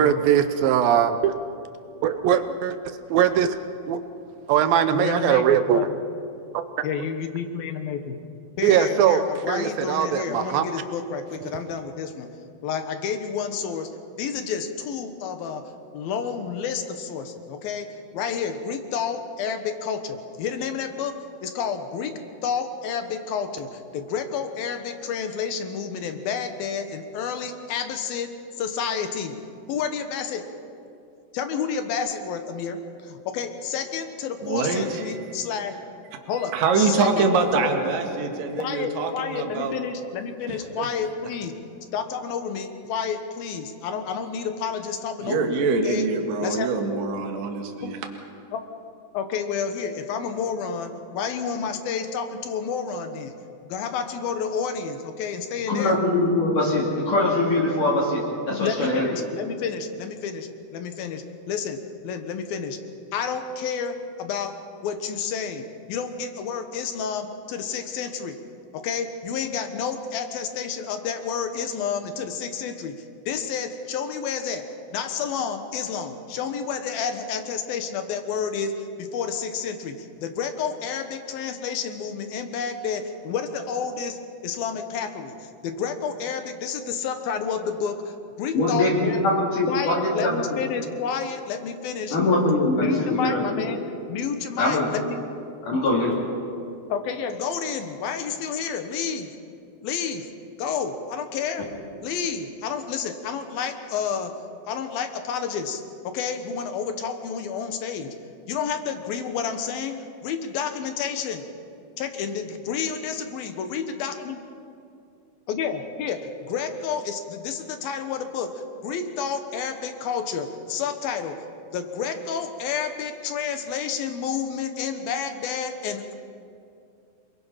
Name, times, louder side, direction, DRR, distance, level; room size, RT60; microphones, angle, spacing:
voice 1, 0.0-1.3 2.0-2.8 3.1-3.6 3.9-4.0 4.5-5.8 8.6-9.2 9.5-10.7, right 9 dB, 75° right, 10 dB, 2.3 m, -20 dB
voice 2, 4.9-5.9 6.8-8.2 8.6-12.3 12.6-13.9 14.2-15.6 15.9-22.1 22.4-28.3 28.6-29.4 29.7-30.4 31.3-35.8 36.3-37.3 37.5-37.7 38.6-41.5 41.9-46.1 46.4-46.9 47.8-47.9 48.5-48.6 49.1-53.3 53.7-56.0 58.5-62.8 63.1-68.4 68.7-74.6 74.9-89.2 89.6-92.2 92.6-95.2 96.9-99.3 99.8-100.3 100.6-101.7 102.0-104.3 104.7-108.1 108.5-111.5 112.0-114.4 115.5-118.5 118.8-121.4 121.7-126.1, left 6 dB, 70° left, 7 dB, 2.8 m, -30 dB
voice 3, 34.4-34.8 35.1-35.2 36.5-39.8 40.8-40.9 45.2-48.0, right 4 dB, 50° right, 3 dB, 2.7 m, -24 dB
voice 4, 55.7-59.1 88.5-90.6 92.1-93.6 94.6-94.9 95.6-96.1, left 2 dB, 55° left, -5 dB, 4.2 m, -22 dB
27.5 x 22.0 x 5.7 m, 2.5 s
omnidirectional pair, 4.7 m